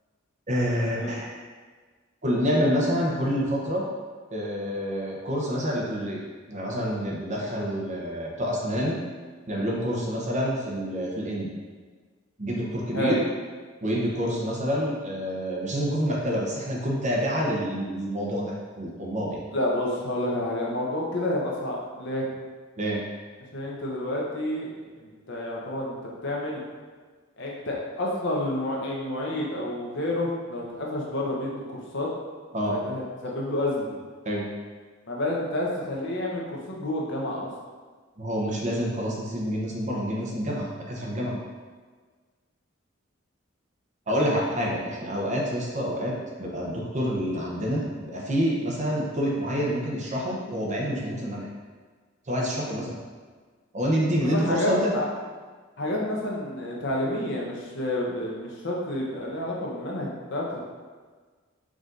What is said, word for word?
آه، كل نعمل مثلا كل فترة آه، كورس مثلا لكلية. يعني مثلا ندخل آه، بتوع أسنان، نعمل لهم كورس مثلا في ال في الإند. نجيب دكتور حلو. كبير ويدي كورس مثلا، آه، مش لازم يكون في المكتبة، بس احنا نكون تابعة لل- للموضوع ده للطلاب يعني. لا بص هقول لك على حاجه، الموضوع كده هيبقى صعب ليه؟ ليه؟ عشان انت دلوقتي انت يعتبر انت بتعمل، انت اصلا المع... المعيد او غيره لو اتقفش بره بيدي كورسات اه. فده هتسبب له ازمه. ايوه. ما بالك انت عايز تخليه يعمل كورسات جوه الجامعه اصلا. ما هو مش لازم خلاص نسيب نجيب ناس من بره، نجيب ناس من الجامعة، دكاترة من الجامعة. هقول لك على حاجه، احنا اوقات يا اسطى، اوقات بيبقى الدكتور اللي عندنا بيبقى فيه مثلا توبيك معين ممكن يشرحه وهو بعيدا مش موجود في المنهج، بس هو عايز يشرحه مثلا، هو ندي ندي مثلا فرصه حاجات لده. ح- حاجات مثلا تعليميه، مش مش شرط يبقى ليها علاقه بالمنهج بتاعتك.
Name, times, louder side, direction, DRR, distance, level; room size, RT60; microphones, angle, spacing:
voice 1, 0.5-1.3 2.2-3.8 4.3-6.2 6.5-9.0 9.5-11.5 12.4-13.2 13.8-19.4 22.8-23.0 32.5-32.7 34.2-34.4 38.2-41.3 44.1-51.5 52.3-53.0 53.7-54.9, equal, 40° right, -3 dB, 0.8 m, -27 dB
voice 2, 19.5-22.3 23.5-24.7 25.0-26.6 27.4-32.1 32.7-33.9 35.1-37.5 44.1-44.4 52.7-52.9 54.2-55.1 55.8-60.7, left 1 dB, 65° left, -3 dB, 0.9 m, -29 dB
4.8 x 2.7 x 3.8 m, 1.5 s
head